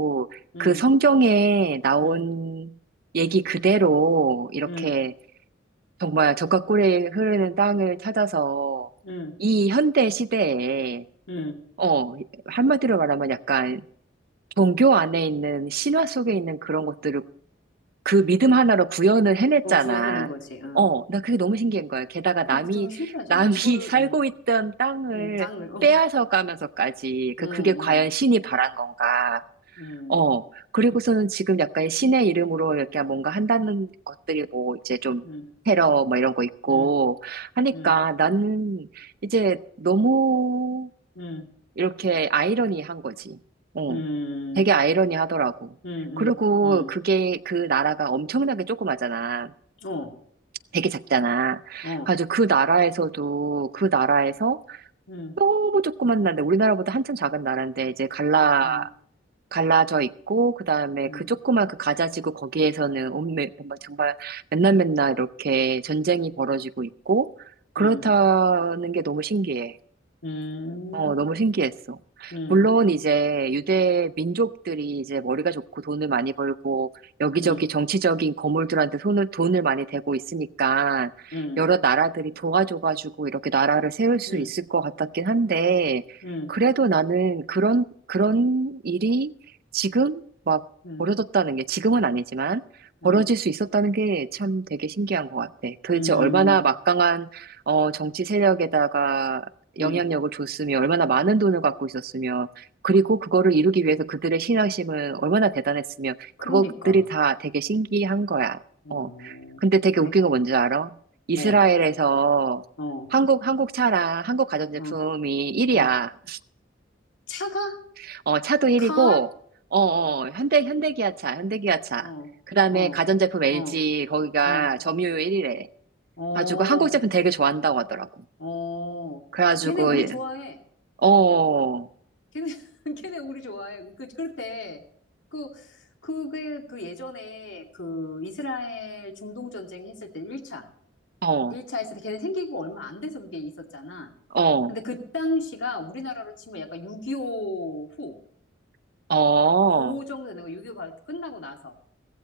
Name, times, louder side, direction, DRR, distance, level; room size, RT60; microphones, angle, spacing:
voice 1, 0.0-2.7 3.1-5.1 6.0-8.9 9.4-11.0 11.8-13.8 14.6-17.2 18.1-20.3 20.7-22.9 23.3-25.5 25.8-29.4 30.1-35.2 35.7-40.9 41.8-43.4 43.7-44.0 44.6-45.7 46.2-49.5 50.7-54.8 55.4-58.9 59.5-67.3 67.8-69.7 70.9-76.9 77.2-81.1 81.6-86.0 86.5-89.3 89.7-90.6 91.0-92.6 93.0-99.5 99.8-108.6 108.9-109.4 109.6-110.9 111.3-112.6 113.1-116.4 118.3-119.3 119.7-122.1 122.5-125.7 126.4-128.1 129.3-130.1 131.0-131.9 141.2-141.6 144.3-144.7 149.1-150.0, right 4 dB, 55° right, 16 dB, 0.6 m, -22 dB
voice 2, 9.0-9.3 11.3-11.6 19.6-20.8 22.5-24.2 25.1-25.9 27.4-28.0 29.8-30.2 35.2-35.5 36.7-37.0 37.7-37.9 41.1-41.5 43.9-44.6 45.8-46.3 46.6-46.9 49.8-50.1 51.8-52.1 55.1-55.4 58.6-58.8 61.0-61.3 67.8-68.1 70.2-71.4 72.3-72.7 77.4-77.6 81.3-81.6 84.3-84.5 86.2-86.5 90.8-91.1 93.0-93.3 95.9-96.7 99.8-100.0 106.4-107.0 108.8-109.6 110.0-110.1 111.3-111.6 112.8-113.1 114.8-115.0 115.7-115.9 117.3-117.8 118.8-119.2 120.0-120.2 122.0-122.3 122.7-123.0 123.5-123.7 124.4-124.7 126.2-126.9 128.4-129.2 129.6-130.6 132.3-134.8 135.3-140.7 141.5-144.1 144.7-148.2 149.7-151.7, left 1 dB, 85° left, 3 dB, 2.4 m, -33 dB
16.5 x 15.5 x 3.1 m, 0.64 s
head